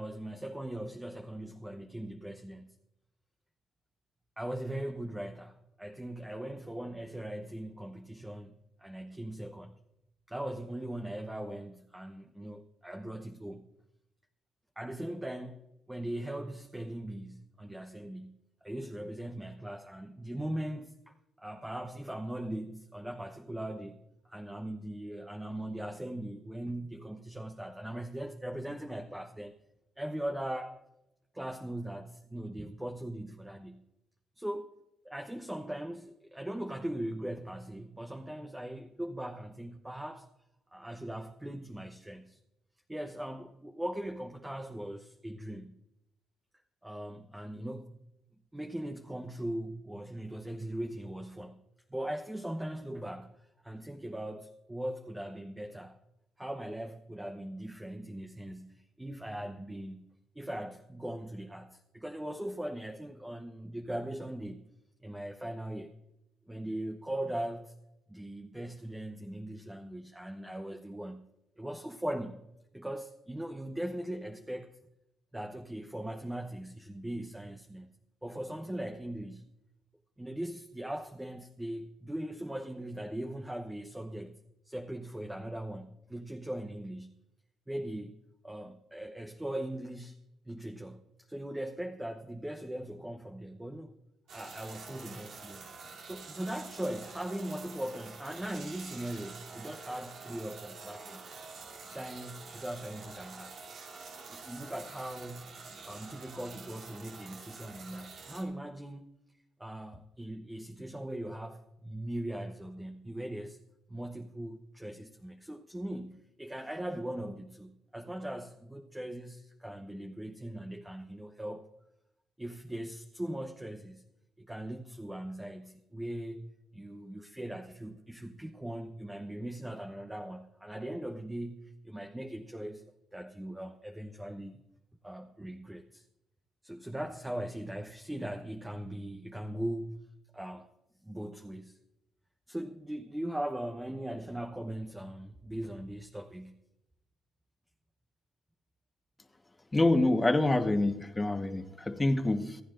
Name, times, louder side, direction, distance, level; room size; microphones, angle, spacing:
voice 1, 0.0-2.7 4.4-8.5 8.8-9.7 10.3-13.7 14.8-15.6 15.9-29.5 30.0-30.9 31.3-33.8 34.4-34.7 35.0-40.3 40.7-42.4 42.9-45.8 46.8-48.0 48.5-51.6 51.9-56.0 56.4-60.1 60.3-64.7 65.0-65.9 66.4-67.7 68.1-71.3 71.6-72.4 72.7-74.8 75.3-77.9 78.2-79.5 80.2-84.4 84.6-87.2 87.7-88.2 88.4-90.2 90.5-93.9 94.3-95.7 96.1-101.3 101.9-103.6 104.3-105.6 105.8-109.1 109.6-113.6 113.9-121.7 122.4-124.0 124.4-132.8 133.1-134.6 135.0-136.0 136.6-140.0 140.3-140.7 141.0-141.8 142.5-146.6, right 1 dB, 10° right, 0.9 m, -40 dB
sound 1, 94.3-108.4, right 4 dB, 75° right, 3.0 m, -47 dB
voice 2, 149.7-152.6, left 2 dB, 20° left, 1.3 m, -26 dB
27.0 x 9.9 x 2.6 m
cardioid pair, 90°, 0 cm